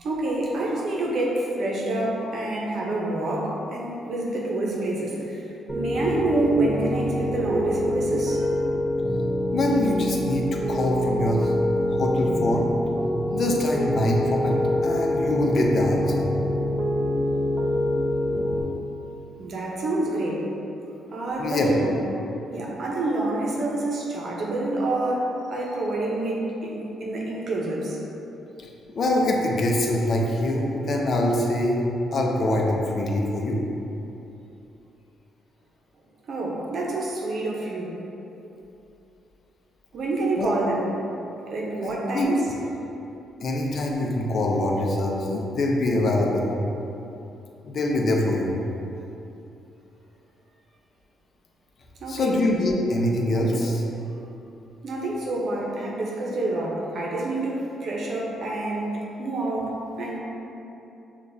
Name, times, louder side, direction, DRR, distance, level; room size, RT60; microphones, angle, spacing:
voice 1, 0.0-8.6 19.4-20.4 21.1-21.9 22.5-28.0 36.3-38.0 39.9-41.0 41.5-42.5 52.0-52.3 54.8-60.2, right 2 dB, 60° right, -3 dB, 0.8 m, -27 dB
Piano, 5.7-18.6, left 1 dB, 20° right, 0.5 m, -25 dB
voice 2, 9.5-11.5 12.0-12.7 13.3-14.5 14.8-16.3 21.4-21.7 28.9-31.8 32.1-33.6 40.4-40.5 41.8-42.3 43.4-46.5 47.6-48.6 52.1-53.8, left 1 dB, 50° left, -1 dB, 0.6 m, -24 dB
6.4 x 2.4 x 2.7 m, 2.9 s
cardioid pair, 90°, 0 cm